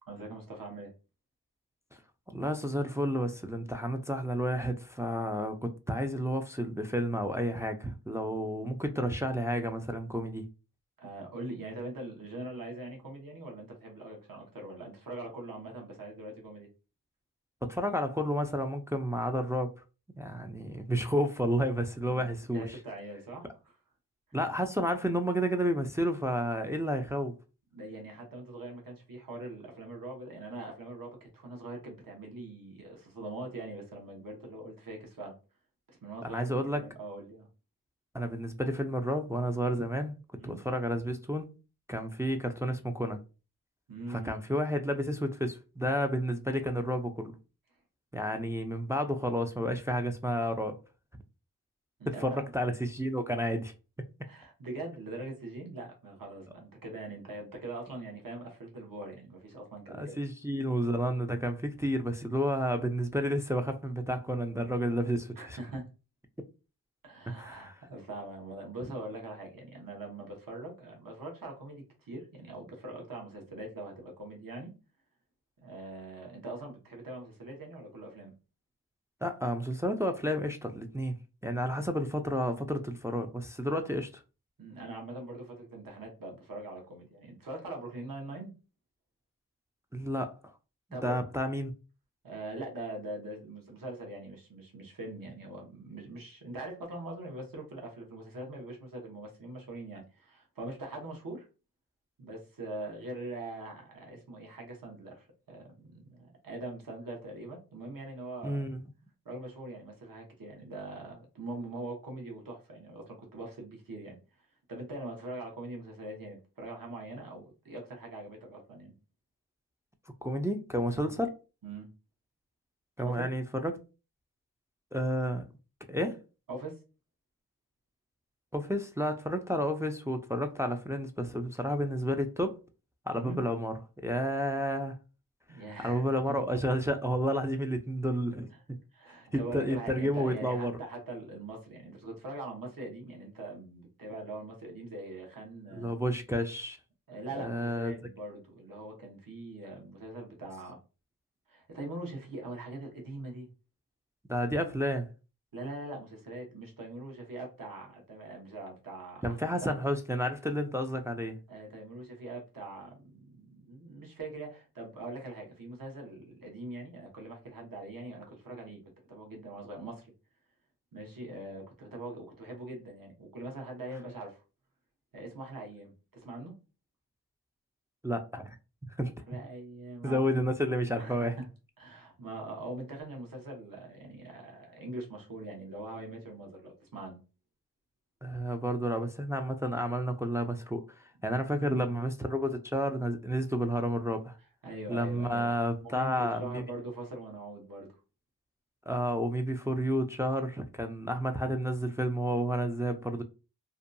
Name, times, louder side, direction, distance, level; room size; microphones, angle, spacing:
voice 1, 0.1-0.9 11.0-16.7 22.0-23.7 27.7-35.4 35.9-37.5 40.4-40.6 43.9-44.4 52.0-52.5 54.3-60.2 65.4-65.9 67.0-74.7 75.6-78.3 84.6-88.5 90.9-91.2 92.2-101.5 102.2-108.6 109.2-118.9 120.9-121.1 121.6-121.9 123.0-123.2 126.5-126.8 133.2-133.4 135.5-136.4 138.5-138.6 138.9-145.9 147.1-150.8 151.5-153.5 155.5-159.7 161.5-168.8 169.1-170.1 170.9-174.4 175.1-176.6 179.3-180.2 180.9-181.5 181.8-187.2 191.5-191.9 194.6-195.5 195.8-197.9, right 2 dB, 60° right, 1.0 m, -42 dB
voice 2, 2.3-10.5 17.6-19.7 20.2-22.8 24.3-27.3 36.2-36.8 38.1-40.2 40.4-41.5 41.9-43.2 44.1-47.4 48.1-50.8 52.0-53.7 60.0-65.6 67.3-67.7 79.2-81.2 81.4-84.2 89.9-90.3 90.9-91.7 108.4-108.8 120.2-121.3 123.0-123.8 124.9-125.4 125.9-126.2 128.5-132.6 133.1-135.0 135.8-138.8 139.3-140.8 145.7-146.8 147.4-147.9 154.3-155.1 159.2-161.4 178.0-178.5 179.0-179.1 180.0-181.4 188.2-194.3 194.9-196.6 198.9-203.2, equal, 10° right, 0.3 m, -31 dB
2.6 x 2.2 x 2.5 m
wide cardioid pair, 45°, 38 cm